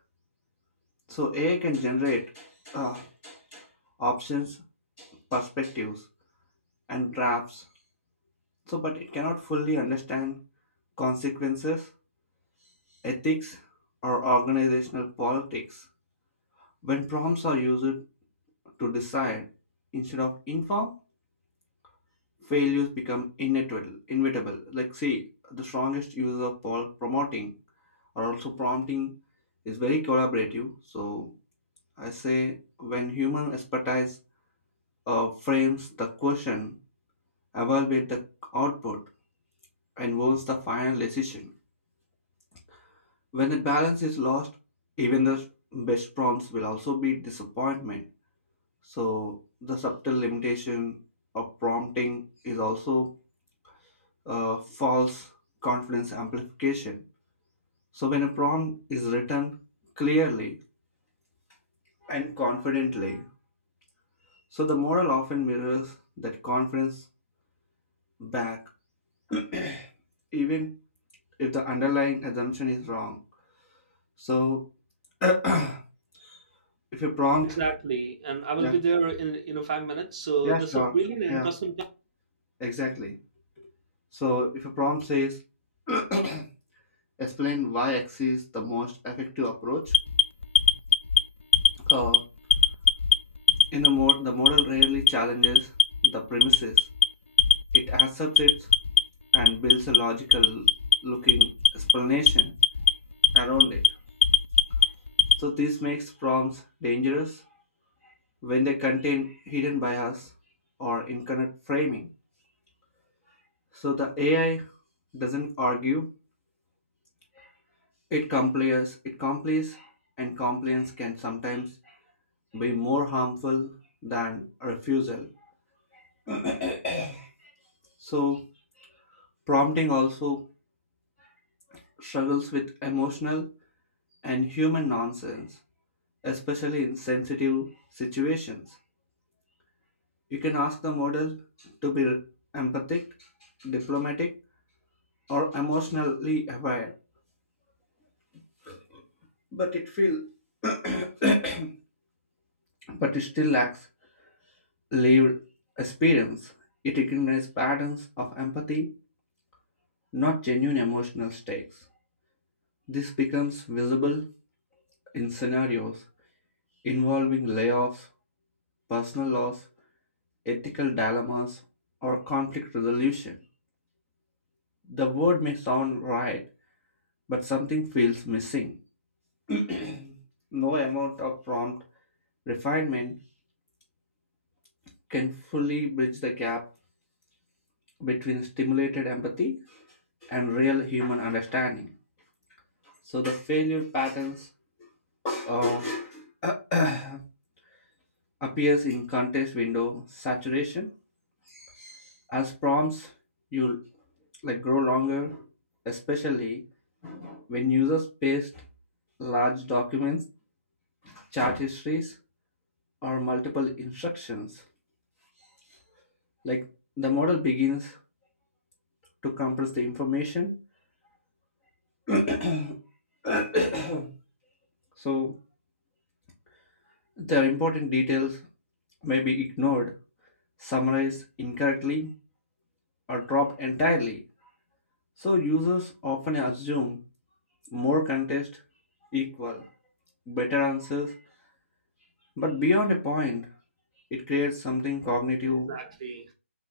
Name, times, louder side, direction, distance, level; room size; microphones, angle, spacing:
voice 1, 1.1-3.6 4.0-4.6 5.0-6.0 6.9-7.6 8.7-10.4 11.0-11.9 13.0-13.6 14.0-15.8 16.8-18.0 18.8-19.5 19.9-20.9 22.5-25.2 25.5-27.5 28.2-29.1 29.7-31.3 32.0-34.2 35.1-36.7 37.5-38.2 38.5-39.0 40.0-41.5 43.3-44.5 45.0-45.4 45.7-48.0 49.0-50.9 51.3-53.1 54.3-55.3 55.6-57.0 57.9-59.5 60.0-60.6 62.1-63.2 64.5-67.0 68.2-68.6 69.3-69.9 70.3-70.7 71.4-73.2 74.2-74.6 75.2-75.8 76.1-76.4 76.9-77.7 78.6-78.7 80.4-80.9 81.3-81.5 82.6-83.2 84.1-85.4 85.9-86.5 87.2-89.9 91.9-92.2 93.7-95.7 96.0-96.8 97.7-98.7 99.3-100.7 101.0-101.5 101.7-102.5 103.3-103.8 105.4-107.4 108.4-110.3 110.8-112.1 113.7-114.6 115.1-116.1 117.4-117.5 118.1-119.9 120.2-121.7 122.5-123.7 124.0-125.3 126.3-127.3 128.0-128.4 129.5-130.4 132.0-133.5 134.2-135.5 136.2-137.7 138.0-138.6 140.3-142.2 142.5-143.0 143.6-144.3 145.3-146.9 148.7-149.0 149.5-150.3 150.6-151.7 152.9-153.9 154.9-155.4 155.8-156.5 156.8-158.9 160.1-161.6 162.9-164.3 165.1-166.0 166.8-168.1 168.9-169.6 170.5-171.6 172.0-173.3 174.9-176.4 177.3-178.7 179.5-180.1 180.5-181.8 182.5-183.1 185.1-186.6 188.0-189.6 190.2-191.9 193.1-194.5 195.2-197.2 198.4-200.9 201.5-203.1 203.5-203.8 204.4-205.4 205.9-206.6 207.0-208.5 209.2-210.2 211.1-212.1 213.0-214.6 216.4-216.6 217.0-218.0 219.2-220.6 222.1-222.8 223.2-224.1 225.0-225.3 227.2-228.4 229.0-229.9 230.6-232.1 233.1-234.2 235.2-237.0 237.7-238.5 239.1-239.6 240.3-241.1 242.4-243.5 244.1-245.8, left 2 dB, 10° left, 0.6 m, -27 dB
voice 2, 77.4-81.7 245.7-246.3, right 5 dB, 30° right, 0.6 m, -28 dB
Alarm, 89.9-91.2 91.5-92.2 92.5-93.1 93.5-94.1 94.4-95.1 95.4-96.1 96.4-97.0 97.4-98.0 98.4-99.0 99.3-100.0 100.3-100.9 101.3-101.9 102.3-102.9 103.2-103.9 104.2-105.4, left 7 dB, 60° left, 0.5 m, -19 dB
5.4 x 3.2 x 2.6 m
hypercardioid pair, 165°, 7 cm